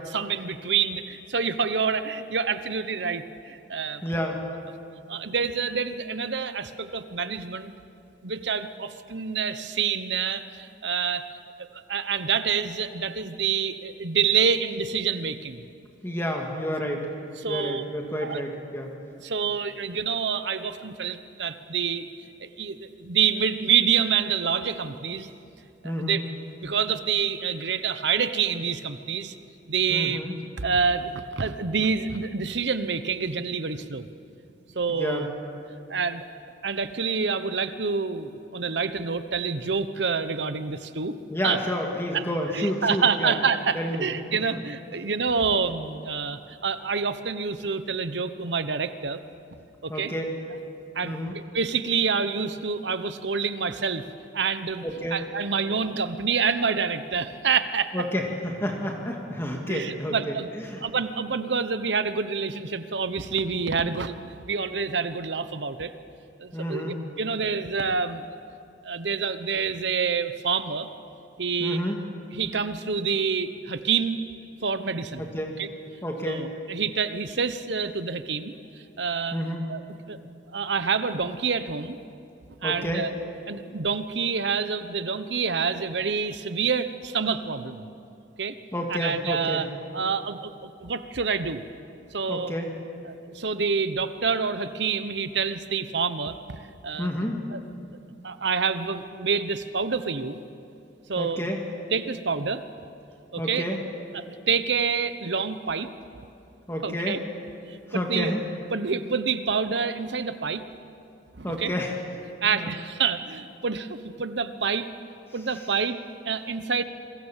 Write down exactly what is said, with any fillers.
some in between. So you're you're you're absolutely right. Um, yeah. Uh, there is a, there is another aspect of management which I've often uh, seen, uh, uh, and that is that is the delay in decision making. Yeah, you are right. So you're, right. you're quite right. Yeah. So you know, I've often felt that the the mid, medium and the larger companies, mm-hmm. they because of the uh, greater hierarchy in these companies, they mm-hmm. uh, uh, these decision making is generally very slow. So yeah. and and actually, I would like to, on a lighter note, tell a joke uh, regarding this too. Yeah, uh, sure. Please go on. Shoot, shoot. Yeah, you know, you know. Uh, I, I often used to tell a joke to my director. Okay. okay. And mm-hmm. basically, I used to. I was scolding myself and okay. and, and my own company and my director. okay. okay. But, okay. But, but but because we had a good relationship, so obviously we had a good. We always had a good laugh about it. So mm-hmm. you know, there's um, uh, there's a there's a farmer. He mm-hmm. he comes to the Hakim for medicine. Okay. Okay. okay. So he he says uh, to the Hakim, uh, mm-hmm. I have a donkey at home, and, okay. uh, and donkey has a, the donkey has a very severe stomach problem. Okay. Okay. And uh, okay. Uh, what should I do? So. Okay. So the doctor or Hakim, he tells the farmer, uh, mm-hmm. I have made this powder for you. So okay. take this powder, okay, okay. Uh, take a long pipe, okay, okay. Put, okay. The, put, the, put the powder inside the pipe, okay, okay. and uh, put, put the pipe, put the pipe uh, inside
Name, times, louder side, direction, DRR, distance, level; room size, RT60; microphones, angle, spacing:
voice 1, 0.1-4.0 5.1-7.7 8.2-11.3 11.7-15.6 17.4-17.8 18.2-18.4 19.2-22.1 22.4-25.3 25.8-26.2 26.6-29.3 29.7-30.2 30.6-34.1 34.7-35.3 35.9-36.3 36.6-41.2 41.4-41.6 42.1-42.2 42.5-49.2 49.8-50.1 50.9-54.0 54.3-54.8 55.1-57.9 59.7-60.5 60.8-65.9 66.4-68.4 68.8-70.9 71.4-71.8 72.3-74.2 74.6-75.3 75.6-75.7 76.2-78.5 79.0-79.4 79.7-79.8 80.1-80.2 80.5-82.0 82.6-83.1 83.5-87.9 88.4-88.6 88.9-89.7 89.9-91.6 92.1-92.5 93.1-97.1 97.5-97.6 98.2-100.4 101.1-101.5 101.9-102.6 103.3-103.6 104.1-105.9 106.8-107.2 107.7-108.3 108.7-110.6 111.4-111.7 112.4-114.9 115.3-116.0 116.3-116.8, right 5 dB, 75° right, 11 dB, 1.0 m, -27 dB
voice 2, 4.0-4.4 16.0-17.1 17.5-18.9 25.8-26.2 29.9-30.3 34.9-35.3 41.3-43.3 43.7-44.6 49.9-50.2 51.0-51.3 54.8-55.2 57.9-60.8 66.5-67.0 71.6-72.0 75.2-75.6 76.0-76.5 79.3-79.6 82.6-83.1 88.7-89.7 92.3-92.7 97.0-97.4 101.2-101.6 103.4-103.8 106.7-107.2 107.9-108.4 111.4-112.0 112.5-112.7 115.5-115.6, equal, 15° left, 0 dB, 2.2 m, -30 dB
27.5 x 22.5 x 7.4 m, 2.6 s
head